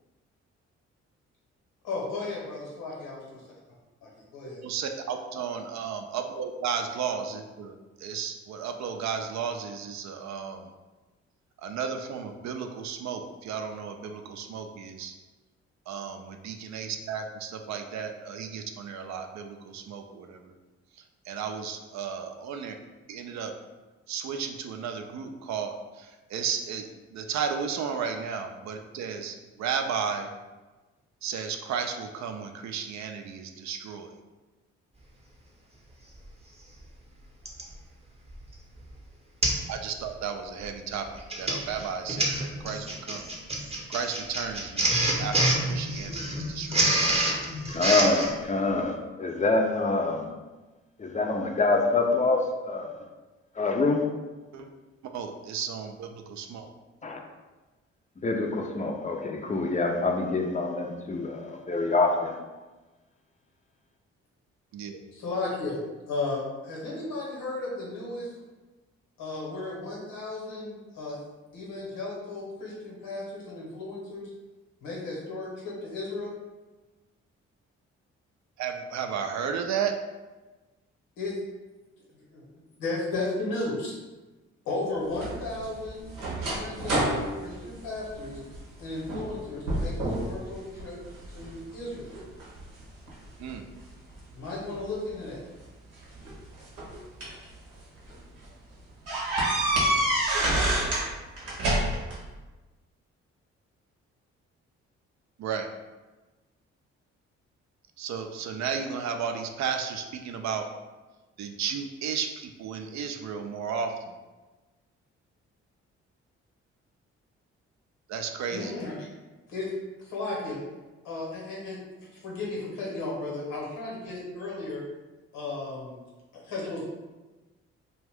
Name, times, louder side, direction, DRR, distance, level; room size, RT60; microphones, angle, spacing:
voice 1, 1.8-3.2 4.0-4.6 65.1-65.8 66.1-68.3 69.2-71.2 71.5-74.3 74.8-76.3 81.2-81.3 82.1-83.9 84.6-86.0 86.4-88.4 88.8-91.0 91.3-92.1 94.3-95.4 118.5-118.9 119.5-119.7 120.0-120.6 121.0-121.8 122.1-124.8 125.3-126.0 126.3-126.9, left 2 dB, 70° left, -4 dB, 1.0 m, -34 dB
voice 2, 4.6-10.7 11.6-15.1 15.9-20.4 21.3-22.7 23.1-23.5 24.1-30.3 31.2-34.1 39.7-41.0 41.4-43.3 43.9-47.0 54.5-54.7 55.0-56.7 64.7-64.9 78.6-80.0 93.4-93.6 105.4-105.7 108.0-110.7 111.4-114.1 118.1-118.7, right 6 dB, 55° right, 6 dB, 0.4 m, -33 dB
Printer, 36.3-36.4 37.4-37.7 38.3-38.5 38.8-38.9 39.4-39.7 40.0-40.3 41.1-48.3, right 1 dB, 20° right, 0.7 m, -27 dB
voice 3, 47.7-50.2 51.0-52.9 53.6-54.0 57.0-57.2 58.2-62.4, left 3 dB, 20° left, 3 dB, 0.5 m, -26 dB
sound 1, 85.2-88.6 89.0-89.4 89.7-90.3 90.8-91.5 92.1-93.5 94.7-94.8 96.0-97.4 98.0-98.1 98.4-98.5 99.1-101.1 101.4-102.2, right 1 dB, 85° right, 0.8 m, -28 dB
2.5 x 2.2 x 3.4 m, 1.2 s
hypercardioid pair, 40°, 34 cm